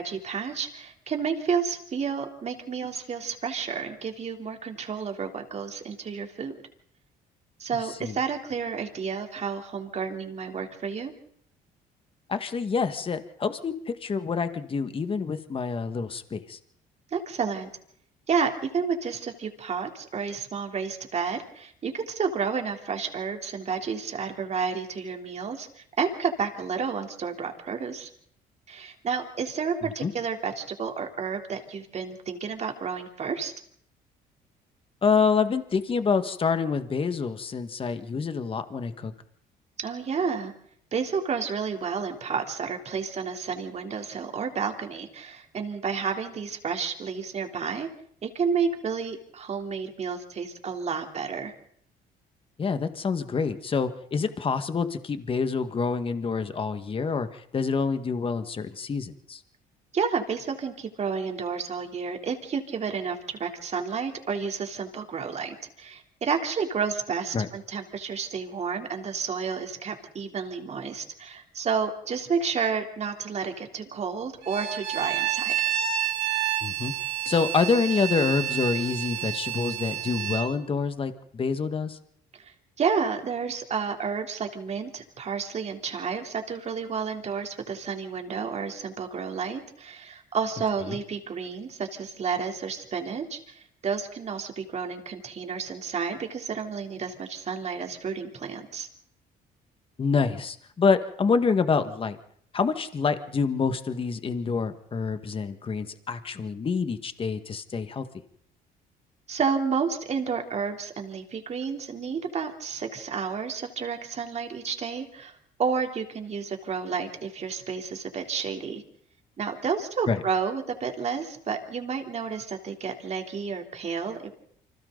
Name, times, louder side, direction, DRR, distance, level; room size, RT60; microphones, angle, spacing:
voice 1, 0.0-6.6 7.6-11.1 17.1-17.7 18.3-28.1 28.7-33.5 39.8-40.5 40.9-47.9 48.2-51.5 59.9-75.6 82.4-98.9 109.3-115.3 115.6-118.8 119.4-124.4, right 6 dB, 40° right, 3 dB, 3.6 m, -31 dB
voice 2, 12.3-16.6 29.8-30.1 35.0-39.1 52.6-59.4 67.3-67.5 76.6-76.9 77.3-82.0 100.0-102.2 102.5-108.1 120.1-120.2, left 5 dB, 30° left, 9 dB, 1.8 m, -27 dB
Bowed string instrument, 74.4-80.5, right 11 dB, 70° right, 4.2 m, -29 dB
29.0 x 25.5 x 4.1 m, 0.65 s
cardioid pair, 110°, 17 cm